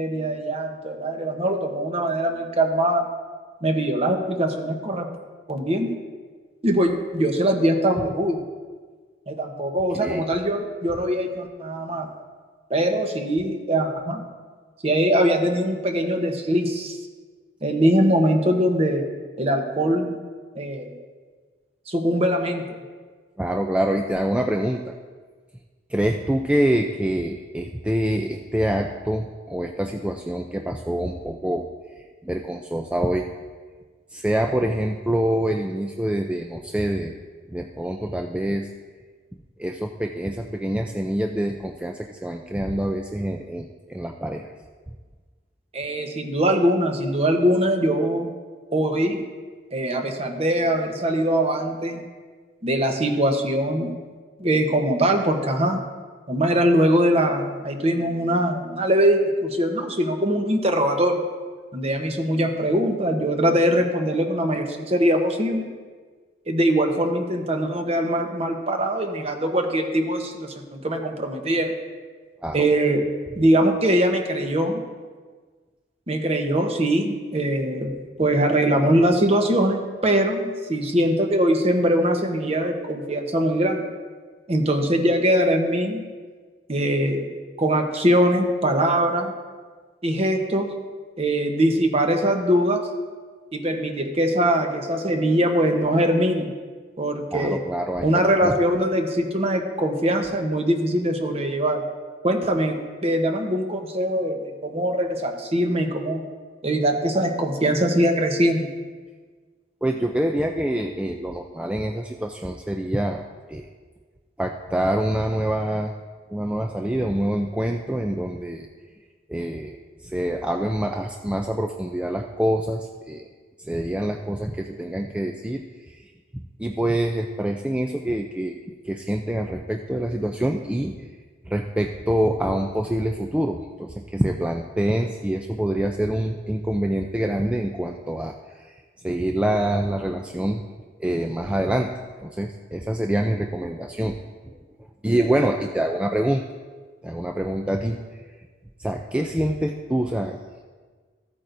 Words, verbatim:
de llanto, lágrimas, no lo tomó de una manera muy calmada, me pidió las explicaciones correspondientes y pues yo se las di hasta donde pude. Y tampoco, o sea, como tal, yo, yo no había hecho nada malo, pero sí, ajá, sí ahí había tenido un pequeño desliz. Él dice en momentos donde el alcohol eh, sucumbe la mente. Claro, claro, y te hago una pregunta. ¿Crees tú que, que este, este acto o esta situación que pasó un poco vergonzosa hoy sea, por ejemplo, el inicio de, de no sé, de, de pronto tal vez esos peque- esas pequeñas semillas de desconfianza que se van creando a veces en, en, en las parejas? Eh, sin duda alguna, sin duda alguna, yo hoy, eh, a pesar de haber salido avante de la situación eh, como tal, porque ajá, de manera luego de la, ahí tuvimos una, una leve discusión, no, sino como un interrogatorio, donde ella me hizo muchas preguntas, yo traté de responderle con la mayor sinceridad posible, de igual forma intentando no quedar mal, mal parado y negando cualquier tipo de situación que me comprometiera. Eh, digamos que ella me creyó, me creyó, sí, eh, pues arreglamos las situaciones, pero sí siento que hoy sembré una semilla de confianza muy grande. Entonces ya quedará en mí, eh, con acciones, palabras y gestos, eh, disipar esas dudas y permitir que esa, que esa semilla pues no germine, porque claro, claro, una relación donde existe una desconfianza es muy difícil de sobrellevar. Cuéntame, dame algún consejo de, de cómo resarcirme y cómo evitar que esa desconfianza siga creciendo. Pues yo creería que eh, lo normal en esta situación sería eh, pactar una nueva, una nueva salida, un nuevo encuentro en donde eh, se hablen más, más a profundidad las cosas, eh, se digan las cosas que se tengan que decir y pues expresen eso que, que, que sienten al respecto de la situación y respecto a un posible futuro. Entonces que se planteen si eso podría ser un inconveniente grande en cuanto a seguir la, la relación eh, más adelante. Entonces esa sería mi recomendación. Y bueno, y te hago una pregunta, te hago una pregunta a ti. O sea, ¿qué sientes tú? O sea,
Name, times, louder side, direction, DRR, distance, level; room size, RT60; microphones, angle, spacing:
voice 1, 0.0-3.1 3.6-5.1 5.5-5.9 6.6-8.4 9.3-12.1 12.7-14.2 14.8-17.0 17.6-19.0 19.4-20.2 20.5-20.9 21.9-22.6 45.7-48.3 48.7-49.2 49.7-52.0 52.6-53.9 54.4-55.8 56.3-61.2 61.7-65.7 66.5-71.7 72.5-73.1 73.4-74.8 76.1-77.9 78.2-83.9 84.5-86.0 86.7-87.3 87.6-89.3 90.0-90.7 91.2-92.9 93.5-96.5 97.0-97.6 98.0-101.8 102.2-106.2 106.6-108.7, right 1 dB, 35° right, 4 dB, 1.0 m, -22 dB
voice 2, 23.4-24.9 25.9-31.7 32.2-33.3 34.1-37.2 37.5-38.7 39.6-44.5 72.4-72.7 97.3-98.5 109.8-113.2 113.5-113.7 114.4-115.9 116.3-118.7 119.3-119.8 120.0-123.3 123.7-126.0 126.3-128.6 128.9-131.0 131.5-138.3 139.0-140.6 141.0-141.9 142.2-144.2 145.0-146.4 147.0-148.0 148.8-150.4, right 1 dB, 5° right, 2 dB, 0.4 m, -25 dB
15.0 x 8.5 x 2.6 m, 1.5 s
head